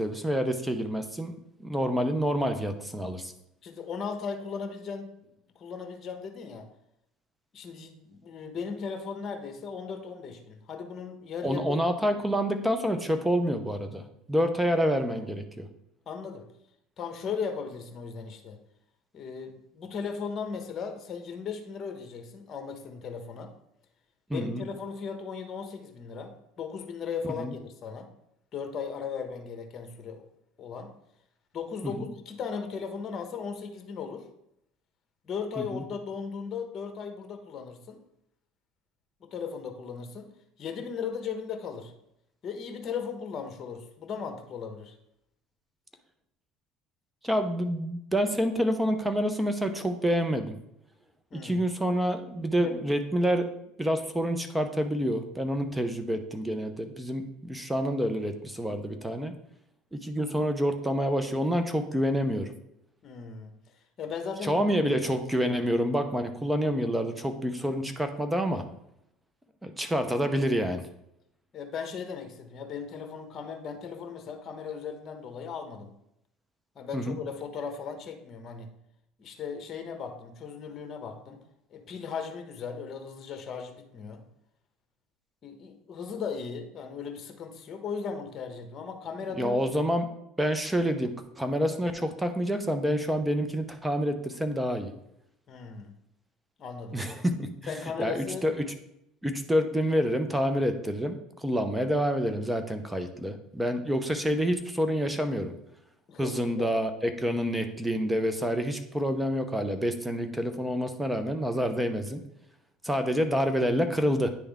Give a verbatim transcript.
veya riske girmezsin. Normalin normal fiyatlısını alırsın. Şimdi on altı ay kullanabileceğim, kullanabileceğim dedin ya. Şimdi benim telefon neredeyse on dört on beş bin. Hadi bunun yarı on, on altı ay kullandıktan sonra çöp olmuyor bu arada. dört ay ara vermen gerekiyor. Anladım. Tam şöyle yapabilirsin o yüzden işte. Ee, bu telefondan mesela sen yirmi beş bin lira ödeyeceksin almak istediğin telefona. Benim Hı-hı. telefonun fiyatı on yedi on sekiz bin lira. dokuz bin liraya falan Hı-hı. gelir sana. dört ay ara vermen gereken süre olan. dokuz dokuz iki tane bu telefondan alsan on sekiz bin olur. dört ay orada donduğunda dört ay burada kullanırsın. Bu telefonda kullanırsın. yedi bin lira da cebinde kalır. Ve iyi bir telefon kullanmış oluruz. Bu da mantıklı olabilir. Ya ben senin telefonun kamerası mesela çok beğenmedim. Hı. İki gün sonra bir de Redmi'ler biraz sorun çıkartabiliyor. Ben onu tecrübe ettim genelde. Bizim Büşra'nın da öyle Redmi'si vardı bir tane. İki gün sonra cortlamaya başlıyor. Ondan çok güvenemiyorum. Hmm. Ya ben zaten... Xiaomi'ye bile çok güvenemiyorum. Bakma hani kullanıyorum yıllardır. Çok büyük sorun çıkartmadı ama çıkartabilir yani. Ben şey demek istedim ya. Benim telefonum kamera, ben telefonu mesela kamera özelliğinden dolayı almadım. Ben Hı-hı. çok öyle fotoğraf falan çekmiyorum hani. İşte şeyine baktım, çözünürlüğüne baktım. E, pil hacmi güzel, öyle hızlıca şarj bitmiyor. E, hızı da iyi, yani öyle bir sıkıntısı yok. O yüzden bunu tercih ettim ama kamerada... Ya o zaman ben şöyle diyeyim, kamerasına çok takmayacaksan ben şu an benimkini tamir ettirsem daha iyi. Hmm, anladım. kamerası... Ya üç dört bin veririm, tamir ettiririm, kullanmaya devam ederim, zaten kayıtlı. Ben yoksa şeyde hiçbir sorun yaşamıyorum. Hızında, ekranın netliğinde vesaire hiçbir problem yok hala. beş senelik telefon olmasına rağmen nazar değmesin. Sadece darbelerle kırıldı.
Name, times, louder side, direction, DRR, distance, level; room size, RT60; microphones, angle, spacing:
voice 1, 0.0-1.3 1.6-3.3 11.4-15.7 24.3-24.6 27.4-27.5 31.8-32.0 35.6-35.8 47.2-50.5 51.3-53.5 53.8-59.3 59.9-62.5 64.4-68.6 69.6-70.8 76.9-77.2 89.4-90.1 90.4-94.9 96.9-97.7 98.0-98.7 99.2-105.5 106.2-106.9 107.2-112.2 112.8-114.3, equal, 5° right, 8 dB, 0.7 m, -28 dB
voice 2, 3.6-5.3 5.6-6.7 7.5-11.8 16.1-16.4 17.0-18.6 19.1-23.5 24.3-28.1 28.5-30.2 30.6-30.9 31.5-34.3 35.2-38.0 39.2-40.3 40.6-41.9 42.4-44.9 51.3-51.6 52.6-52.7 63.0-63.5 64.0-64.7 71.5-75.9 76.7-78.7 79.2-81.4 81.7-84.2 85.4-89.6 95.5-95.9 96.6-97.0 97.7-98.5 106.1-106.7 107.3-107.4, left 6 dB, 40° left, 6 dB, 1.1 m, -37 dB
9.8 x 3.5 x 3.5 m, 0.79 s
supercardioid pair, 100°, 0 cm